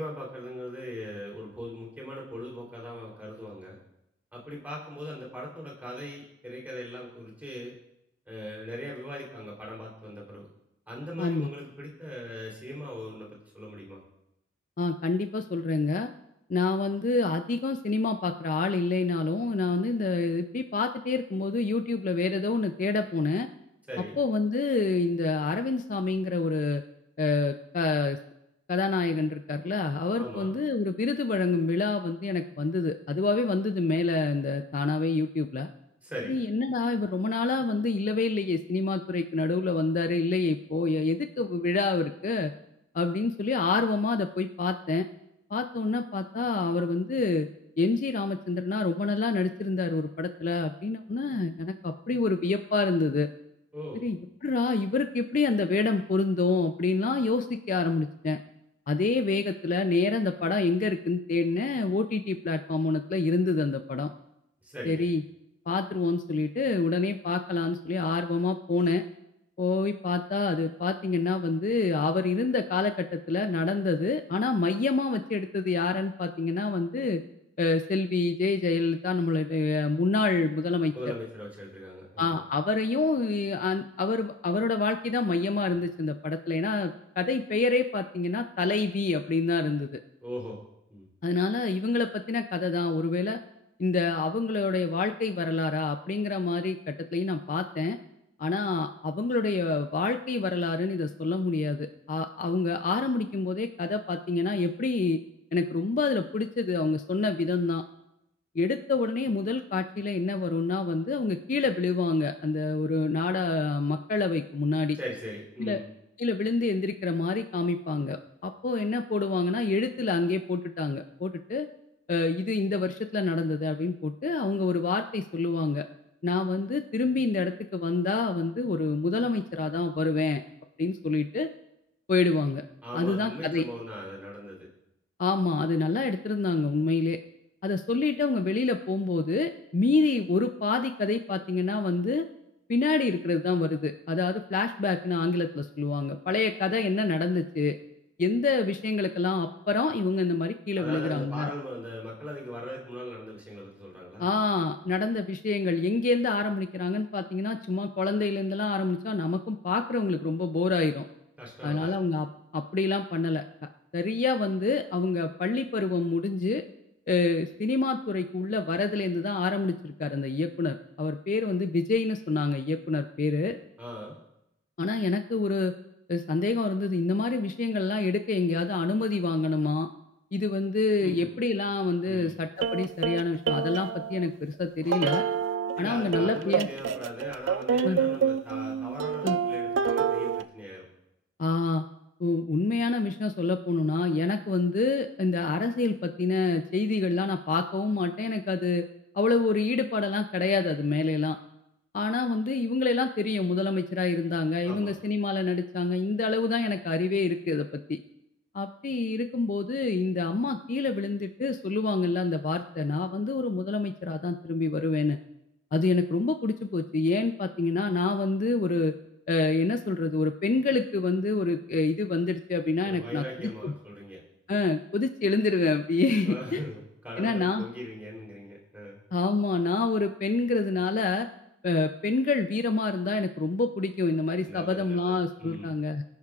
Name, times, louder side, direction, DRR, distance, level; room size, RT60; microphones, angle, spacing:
voice 1, 0.0-3.8 4.3-7.7 8.3-10.5 10.9-14.0 23.9-24.2 30.2-30.5 36.0-36.4 53.7-54.0 64.6-65.1 80.9-82.4 90.2-90.6 90.9-91.1 114.9-115.9 132.8-134.7 150.8-154.3 161.4-162.0 173.8-174.2 181.0-181.3 182.0-182.3 185.8-190.8 204.6-204.9 222.8-224.2 226.2-229.0 234.5-235.7, equal, 10° right, -3 dB, 3.2 m, -40 dB
voice 2, 11.2-11.5 14.8-16.1 16.5-23.5 24.2-26.8 27.2-28.2 28.7-35.7 36.3-42.5 42.9-45.1 45.5-47.5 47.8-53.3 53.9-58.4 58.9-64.1 64.8-65.2 65.7-69.0 69.6-77.2 77.6-80.9 82.2-89.9 91.2-93.4 93.8-98.0 98.4-105.2 105.5-107.8 108.6-115.0 115.6-115.8 116.2-121.7 122.1-125.8 126.2-130.4 130.8-131.5 132.1-132.6 132.9-133.6 135.2-137.2 137.6-142.3 142.7-147.8 148.2-151.5 154.2-161.0 161.6-162.3 162.5-163.4 163.9-166.6 167.1-173.6 174.8-175.7 176.1-179.9 180.3-185.2 185.8-186.7 187.8-188.0 189.2-189.4 191.4-191.8 192.2-198.9 199.1-201.4 201.9-208.0 208.5-215.2 215.7-218.9 219.3-223.2 223.6-223.7 224.5-226.6 227.2-227.6 229.1-231.3 231.6-236.0, left 3 dB, 45° left, 8 dB, 0.4 m, -27 dB
sound 1, 182.6-184.3 184.9-185.8 186.1-190.4, right 7 dB, 80° right, 0.4 m, -27 dB
22.5 x 10.5 x 2.4 m, 0.83 s
head